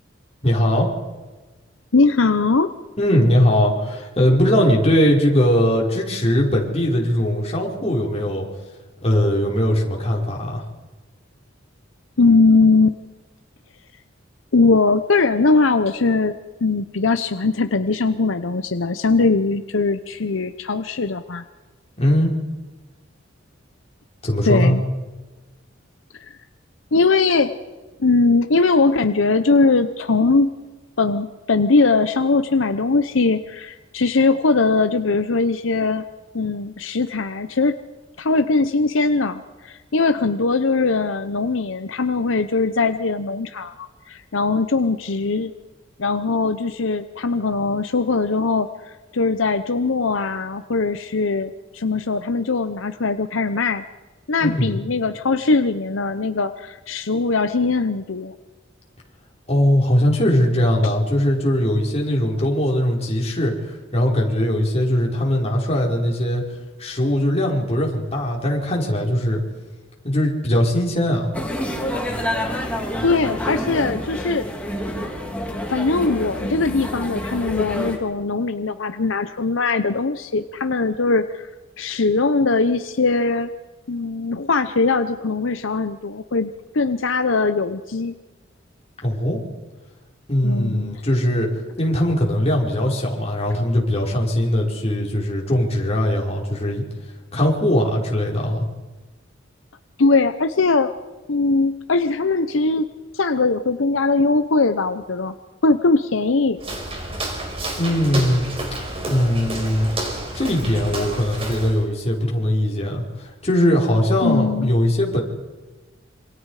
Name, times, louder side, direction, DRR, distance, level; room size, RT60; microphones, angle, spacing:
voice 1, 0.4-0.9 3.0-8.5 9.0-10.6 22.0-22.3 24.2-24.8 54.4-54.8 59.5-66.4 66.8-69.4 70.0-71.3 89.0-89.4 90.3-91.5 91.8-96.8 97.3-98.7 107.8-108.4 108.8-109.9 110.3-115.2, equal, 35° left, -2 dB, 5.1 m, -20 dB
voice 2, 1.9-2.7 12.2-13.0 14.5-16.3 16.6-21.4 24.4-24.8 26.2-26.4 26.9-27.5 28.0-30.5 31.0-36.0 36.3-37.8 38.2-45.5 46.0-53.8 54.3-58.3 60.8-60.9 73.0-74.5 75.7-81.5 81.8-83.5 83.9-88.1 90.4-91.0 100.0-100.9 101.3-105.3 105.6-106.6 114.2-114.7, left 3 dB, 75° left, 9 dB, 0.9 m, -20 dB
sound 1, 71.3-78.0, left 1 dB, 5° left, 3.7 m, -27 dB
Walk footsteps, 106.6-111.9, right 1 dB, 30° right, 5.2 m, -30 dB
26.5 x 26.5 x 4.9 m, 1.2 s
head